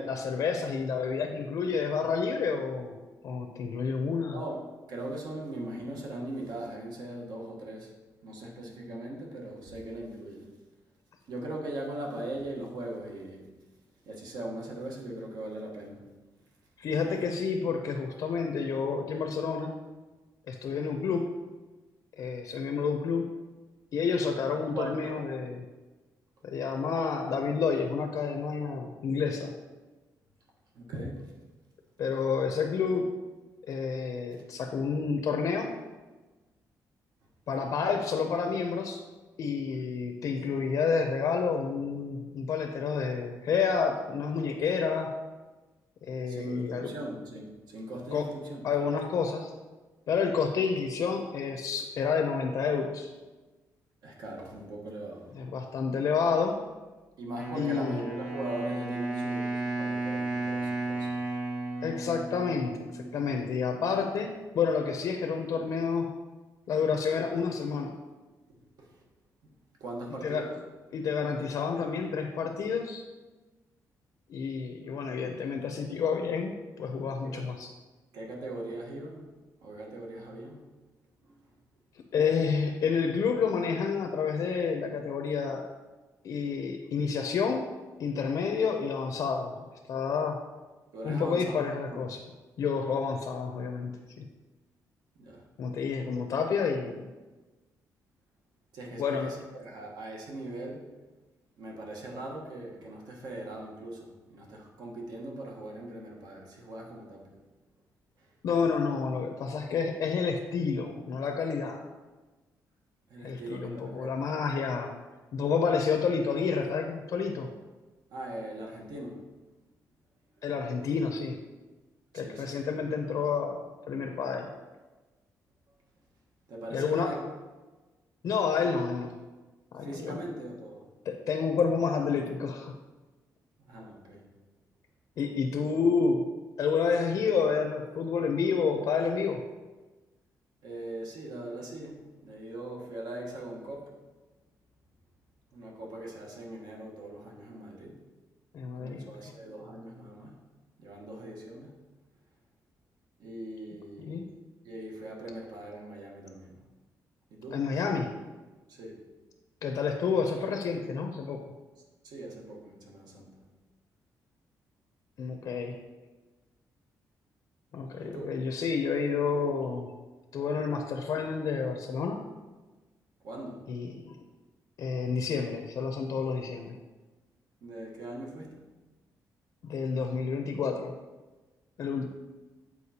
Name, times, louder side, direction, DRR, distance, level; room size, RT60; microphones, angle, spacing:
voice 1, 0.0-4.4 16.8-19.7 20.5-21.3 22.2-23.2 23.9-25.6 26.4-29.5 32.0-33.1 33.7-35.7 37.5-39.0 39.4-45.1 46.1-46.9 48.1-48.3 48.6-49.5 50.1-53.1 55.3-56.6 57.5-58.0 61.8-66.1 66.7-68.0 70.2-70.5 70.9-73.0 74.3-77.7 82.1-85.7 86.2-87.7 88.0-89.5 89.9-90.4 91.0-92.2 92.6-94.2 95.6-97.1 99.0-99.3 108.4-111.8 113.2-114.9 115.3-117.5 120.4-121.4 122.1-123.6 123.9-124.5 126.7-127.2 128.2-129.1 129.7-130.2 131.1-132.7 135.2-136.2 136.6-139.4 148.5-149.1 154.1-154.2 157.5-158.1 159.6-161.4 165.2-165.7 167.7-169.9 170.3-172.2 173.7-174.1 174.8-176.8 179.6-180.9 181.8-182.1, left 5 dB, 60° left, 5 dB, 0.5 m, -29 dB
voice 2, 4.3-4.6 4.9-7.9 8.2-10.5 11.3-13.5 14.1-16.0 24.5-25.2 30.7-31.2 46.3-48.7 54.0-55.3 57.2-61.2 68.5-68.9 69.8-70.6 77.2-77.5 78.1-79.3 79.6-80.6 81.3-81.4 90.9-92.0 95.2-95.5 98.7-100.9 101.6-107.3 113.1-114.1 118.1-119.2 122.1-122.6 126.5-127.2 129.8-130.9 133.6-134.3 140.6-143.9 145.5-148.0 148.8-150.4 150.8-151.8 153.2-154.2 154.6-156.6 157.3-157.6 158.7-159.0 162.0-163.4 168.0-168.3 173.2-173.6 177.6-178.6, right 1 dB, 75° right, -1 dB, 1.2 m, -40 dB
Wind instrument woodwind instrument, 57.4-63.3, right 2 dB, 25° right, 1.3 m, -34 dB
8.2 x 4.5 x 2.8 m, 1.2 s
cardioid pair, 155°, 7 cm